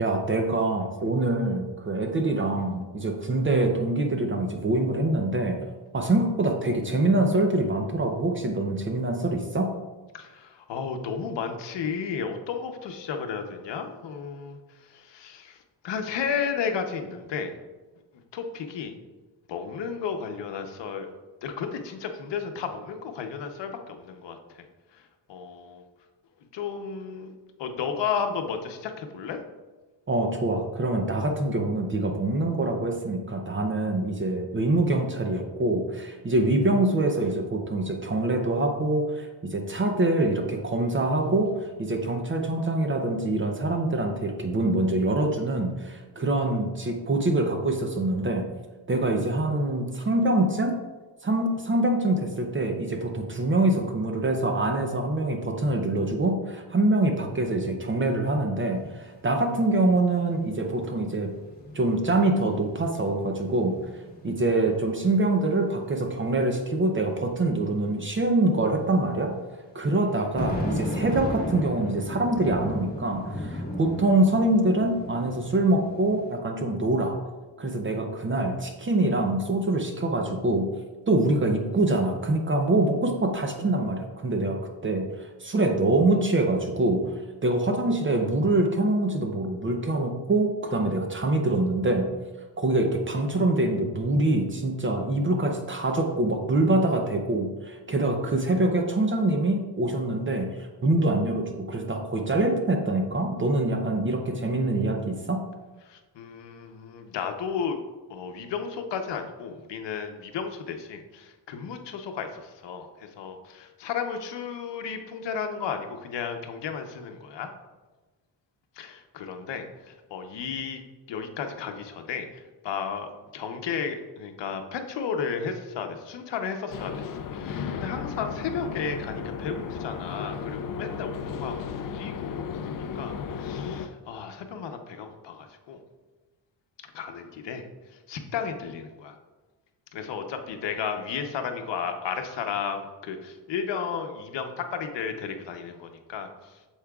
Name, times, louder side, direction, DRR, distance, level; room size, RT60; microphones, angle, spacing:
voice 1, 0.0-5.6 5.9-9.7 30.1-48.5 48.9-50.8 51.2-61.3 61.7-63.8 64.2-69.3 69.7-77.2 77.6-80.7 81.1-92.1 92.6-105.4, right 2 dB, 30° right, 4 dB, 0.6 m, -25 dB
voice 2, 10.1-15.6 15.8-17.5 18.3-18.9 19.5-21.1 21.4-24.6 24.9-25.8 26.5-27.3 27.6-29.4 105.8-107.8 108.1-117.5 118.8-120.8 121.1-135.8 136.9-137.6 137.9-139.1 139.9-146.6, left 6 dB, 70° left, 6 dB, 0.8 m, -33 dB
sound 1, 58.6-59.0 59.3-65.3 66.0-67.3 70.0-76.4, left 1 dB, 20° left, 1.8 m, -35 dB
sound 2, 126.7-133.9, left 7 dB, 50° left, 0.5 m, -34 dB
8.5 x 7.2 x 2.3 m, 1.2 s
wide cardioid pair, 155°, 44 cm